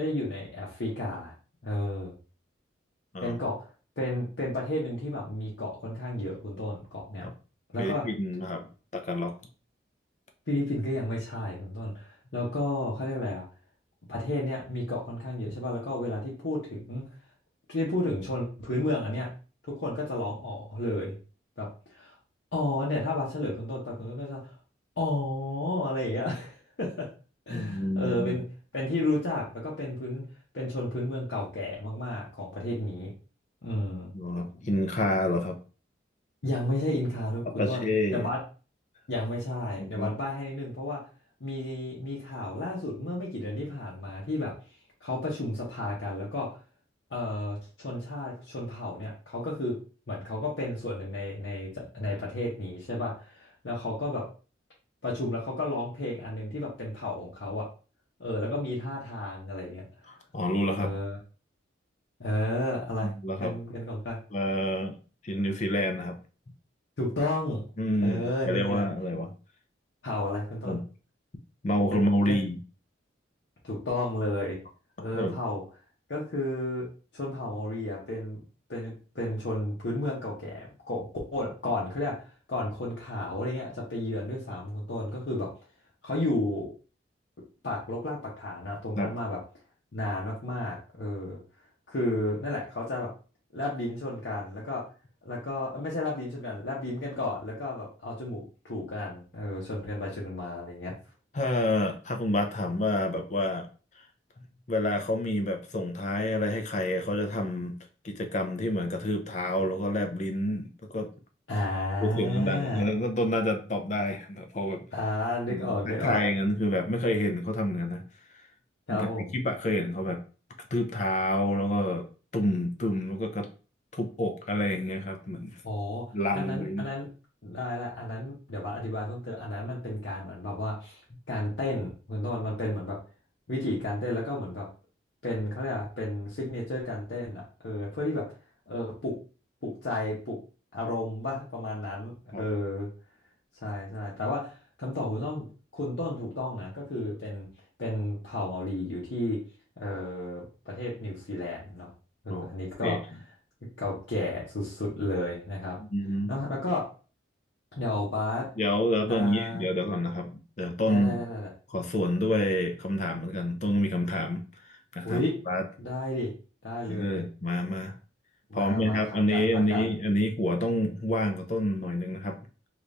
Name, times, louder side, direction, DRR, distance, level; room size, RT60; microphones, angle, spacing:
voice 1, 0.0-1.3 1.6-2.1 3.2-3.6 4.0-7.3 7.7-8.0 10.5-13.4 14.1-17.0 17.7-19.3 19.6-21.1 21.6-22.1 22.5-24.5 25.0-27.1 27.5-28.4 28.7-30.2 30.5-33.1 33.6-34.1 36.4-37.8 38.1-38.4 39.1-41.0 41.4-44.5 45.0-46.5 47.1-49.7 50.1-54.2 55.0-57.7 58.2-59.9 60.8-61.2 62.2-63.1 63.4-64.2 67.0-67.6 68.0-68.9 70.0-70.8 71.9-72.0 72.3-72.4 73.6-74.6 75.0-75.6 76.1-76.9 77.1-78.4 78.7-81.1 81.3-82.1 82.5-85.5 86.0-86.7 87.6-89.4 89.9-91.4 91.9-93.1 93.5-94.8 95.2-100.9 111.5-112.9 114.9-116.2 118.9-119.4 125.6-126.0 126.3-127.1 127.4-131.0 131.3-133.0 133.5-134.7 135.2-138.2 138.7-139.1 139.6-140.4 140.7-142.9 143.5-145.5 145.7-147.5 147.8-149.4 149.8-151.9 152.2-153.0 153.8-155.8 156.3-156.8 157.7-158.5 159.1-159.7 160.9-161.5 165.0-165.3 165.8-166.3 166.6-167.2 168.5-169.0 169.3-169.9, left 1 dB, 70° left, -4 dB, 0.8 m, -32 dB
voice 2, 7.8-8.7 8.9-9.3 27.5-28.4 34.1-35.5 37.6-38.3 39.8-40.1 60.1-60.9 63.0-63.5 64.3-65.0 65.2-66.2 67.8-69.3 70.6-70.8 71.6-72.6 75.1-75.3 89.0-89.1 101.3-103.7 104.7-107.7 108.0-111.1 112.0-114.8 115.5-118.0 118.9-120.2 120.7-122.0 122.3-123.5 123.9-125.6 126.1-126.9 142.3-142.4 152.3-152.5 152.8-153.0 155.8-156.3 158.6-161.2 161.7-164.4 164.7-165.6 166.9-167.9 168.5-172.3, left 1 dB, 40° left, 5 dB, 0.5 m, -28 dB
3.3 x 2.9 x 2.5 m, 0.36 s
head